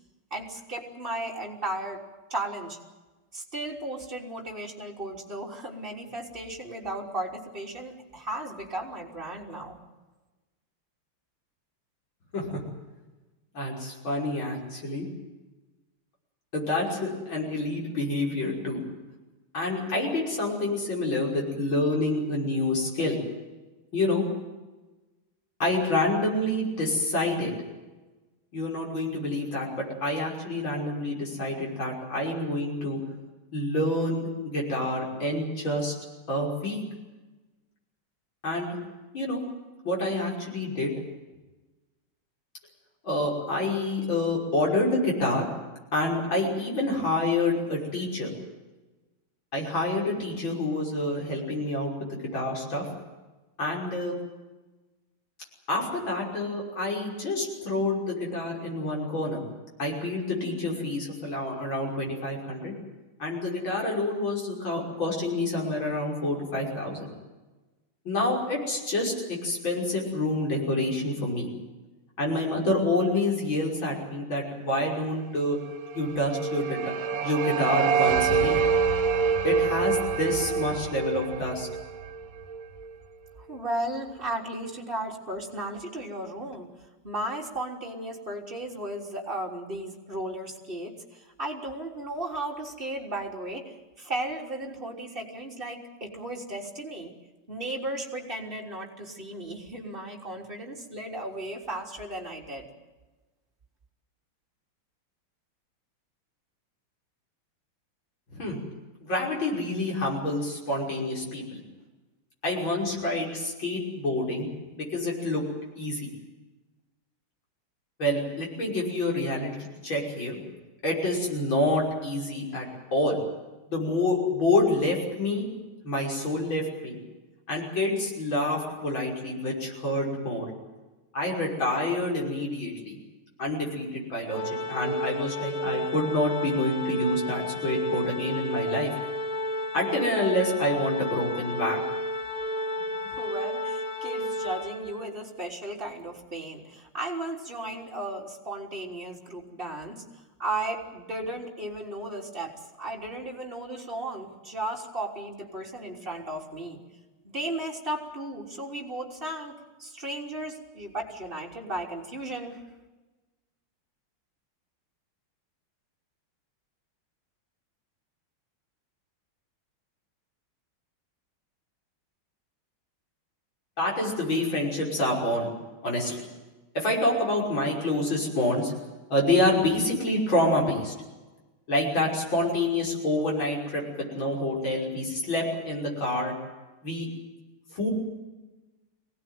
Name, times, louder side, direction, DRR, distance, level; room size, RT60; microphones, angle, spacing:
voice 1, 0.3-2.0 2.3-2.8 3.3-9.8 83.4-86.7 87.0-97.1 97.5-102.7 143.2-150.0 150.4-156.8 157.3-162.6, right 1 dB, 25° right, -1 dB, 3.9 m, -35 dB
voice 2, 13.5-15.1 16.5-18.8 19.5-23.2 23.9-24.3 25.6-27.5 28.5-33.0 33.5-35.9 36.3-36.8 38.4-38.8 39.1-39.4 39.8-40.9 43.0-45.5 45.9-48.3 49.5-52.9 53.6-54.2 55.7-59.4 59.8-62.7 63.2-67.1 68.0-71.5 72.2-75.6 75.9-78.6 79.4-81.7 108.3-108.6 109.0-111.6 112.4-114.5 114.7-115.5 115.8-116.1 118.0-120.3 120.8-123.2 123.7-125.4 125.8-127.0 127.5-130.5 131.1-133.0 133.4-138.9 139.7-141.8 173.8-175.5 175.8-176.2 176.7-178.7 179.1-180.9 181.7-186.3 186.8-187.1 187.7-187.9, left 1 dB, 65° left, -2 dB, 6.7 m, -27 dB
sound 1, 75.8-82.9, right 6 dB, 70° right, 2.0 m, -26 dB
Organ, 134.3-145.2, left 1 dB, 20° left, 2.7 m, -32 dB
23.0 x 18.5 x 9.4 m, 1.2 s
omnidirectional pair, 2.3 m